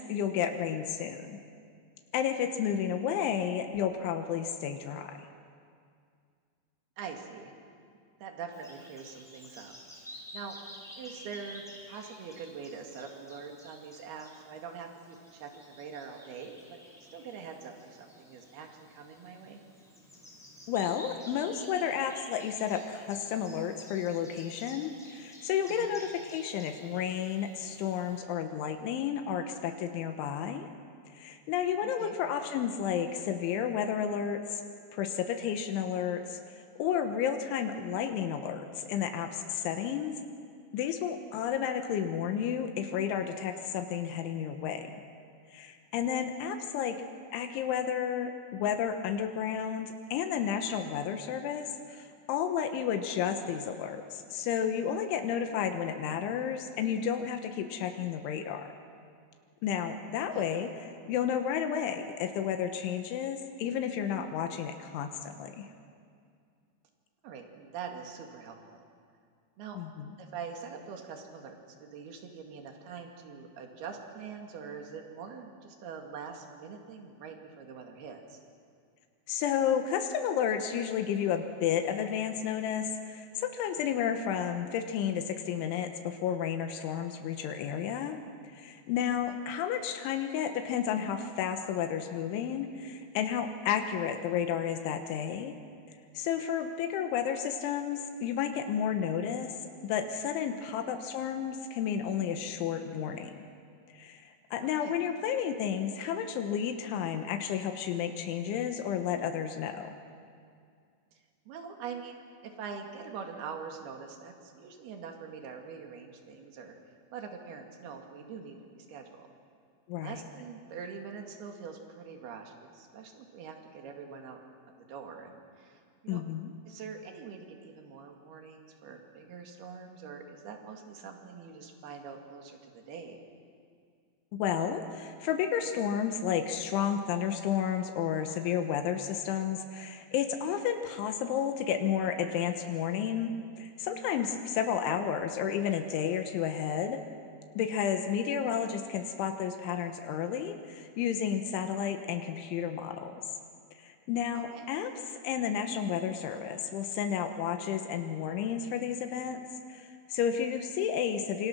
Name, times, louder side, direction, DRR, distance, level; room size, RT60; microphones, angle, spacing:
voice 1, 0.1-1.4 2.1-5.3 20.7-30.7 31.1-34.6 34.9-40.2 40.7-44.9 45.5-47.0 47.3-58.7 59.6-60.7 61.1-65.7 69.7-70.1 79.3-88.2 88.5-95.6 96.2-99.5 99.8-103.4 103.9-104.2 104.5-110.0 119.9-120.2 126.1-126.5 134.3-147.0 147.6-153.2 153.8-154.9 155.2-161.5, left 8 dB, 90° left, 6 dB, 3.6 m, -32 dB
voice 2, 7.0-7.5 8.2-9.7 10.3-10.6 11.0-19.6 25.8-25.9 31.8-32.2 46.4-46.5 60.3-60.5 67.2-68.8 69.6-69.8 70.2-71.5 71.8-78.4 89.2-89.4 100.5-100.7 104.6-105.0 111.1-111.2 111.5-112.2 112.4-116.8 117.1-119.3 119.9-124.4 124.8-126.2 126.7-133.2 154.3-154.7, right 6 dB, 60° right, 3 dB, 3.8 m, -44 dB
Bird vocalization bird call bird song, 8.5-28.2, left 1 dB, ahead, 4.6 m, -52 dB
27.0 x 26.5 x 6.2 m, 2.2 s
omnidirectional pair, 5.4 m